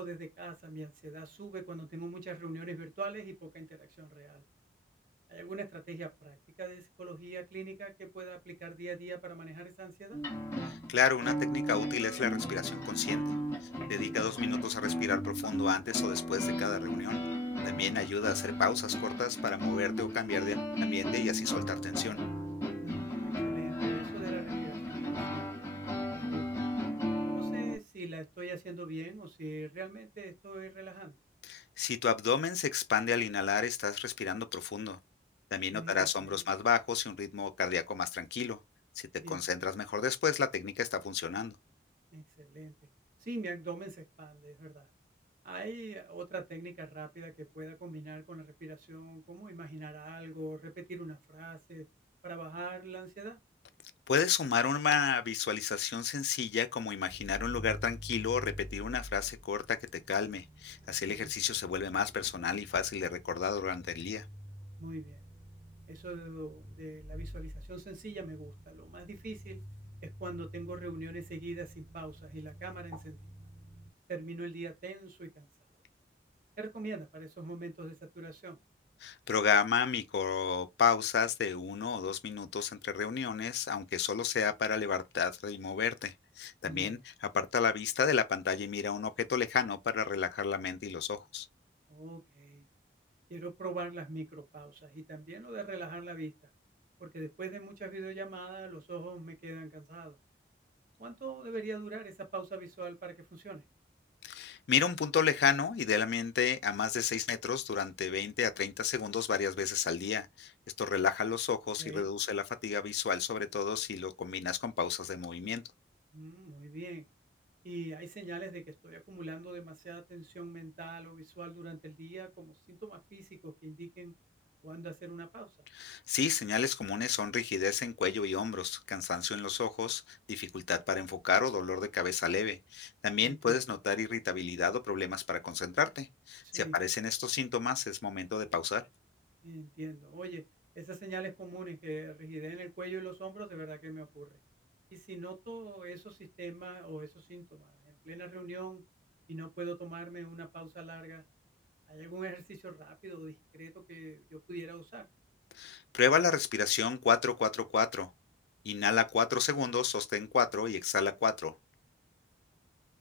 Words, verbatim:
desde casa, mi ansiedad sube cuando tengo muchas reuniones virtuales y poca interacción real. ¿Hay alguna estrategia práctica de psicología clínica que pueda aplicar día a día para manejar esa ansiedad? Claro, una técnica útil es la respiración consciente. Dedica dos minutos a respirar profundo antes o después de cada reunión. También ayuda a hacer pausas cortas para moverte o cambiar de ambiente y así soltar tensión. Mm, excelente, eso de la respiración consciente. Me gusta. ¿Cómo sé si la estoy haciendo bien o si realmente estoy relajando? Si tu abdomen se expande al inhalar, estás respirando profundo. También Mm, notarás hombros más excelente. bajos y un ritmo cardíaco más tranquilo. Si te Bien. concentras mejor después, la técnica está funcionando. Excelente. Sí, mi abdomen se expande, es verdad. ¿Hay otra técnica rápida que pueda combinar con la respiración, como imaginar algo, repetir una frase para bajar la ansiedad? Puedes sumar una visualización sencilla como imaginar un lugar tranquilo o repetir una frase corta que te calme. Así el ejercicio se vuelve más personal y fácil de recordar durante el día. Muy bien. Eso de, lo- de la visualización sencilla me gusta. Lo más difícil es cuando tengo reuniones seguidas sin pausas y la cámara encendida. Termino el día tenso y cansado. ¿Qué recomiendas para esos momentos de saturación? Programa micropausas de uno o dos minutos entre reuniones, aunque solo sea para levantarte y moverte. Bien. También aparta la vista de la pantalla y mira un objeto lejano para relajar la mente y los ojos. Ok. Quiero probar las micropausas y también lo de relajar la vista, porque después de muchas videollamadas los ojos me quedan cansados. ¿Cuánto debería durar esa pausa visual para que funcione? Mira un punto lejano, idealmente a más de seis metros, durante veinte a treinta segundos varias veces al día. Esto relaja los ojos y Ok. reduce la fatiga visual, sobre todo si lo combinas con pausas de movimiento. Mm, muy bien. ¿Y hay señales de que estoy acumulando demasiada tensión mental o visual durante el día, como síntomas físicos que indiquen cuándo hacer una pausa? Sí, señales comunes son rigidez en cuello y hombros, cansancio en los ojos, dificultad para enfocar o dolor de cabeza leve. También puedes Entiendo. notar irritabilidad o problemas para concentrarte. Si Sí, aparecen estos síntomas, es momento de pausar. entiendo. Oye, esas señales comunes que rigidez en el cuello y los hombros, de verdad que me ocurre. Y si noto esos sistemas o esos síntomas en plena reunión y no puedo tomarme una pausa larga, ¿hay algún ejercicio rápido o discreto que yo pudiera usar? Prueba la respiración cuatro cuatro cuatro. Inhala cuatro segundos, sostén cuatro y exhala cuatro.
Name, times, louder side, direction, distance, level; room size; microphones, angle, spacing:
voice 1, 0.0-4.4 5.3-10.2 14.0-14.1 17.7-18.1 22.8-25.7 26.1-26.7 27.3-31.2 35.7-36.1 36.3-36.5 39.2-39.4 42.1-42.7 43.2-44.9 45.4-51.9 52.2-53.4 60.9-61.3 64.8-65.2 65.9-69.6 70.0-73.2 74.1-75.5 76.6-78.6 86.6-87.0 91.9-92.6 93.3-96.3 97.0-100.1 101.0-103.6 111.8-112.1 116.1-117.0 117.6-124.1 124.6-125.5 133.2-133.6 136.4-136.7 139.4-140.4 140.8-144.3 144.9-148.8 149.3-151.2 151.9-155.0, right 3 dB, 50° right, 0.6 m, -43 dB
sound 1, 10.1-27.8, equal, 15° left, 0.7 m, -35 dB
voice 2, 10.6-13.2 13.9-17.2 17.6-22.2 31.4-35.0 35.5-38.6 39.3-41.6 54.1-59.8 60.1-64.2 79.0-91.5 104.2-110.5 110.8-115.6 125.7-138.8 155.6-158.1 158.6-161.7, left 6 dB, 75° left, 0.4 m, -31 dB
car start ignition, 57.1-73.9, equal, 15° right, 1.1 m, -48 dB
3.5 x 2.3 x 2.3 m
head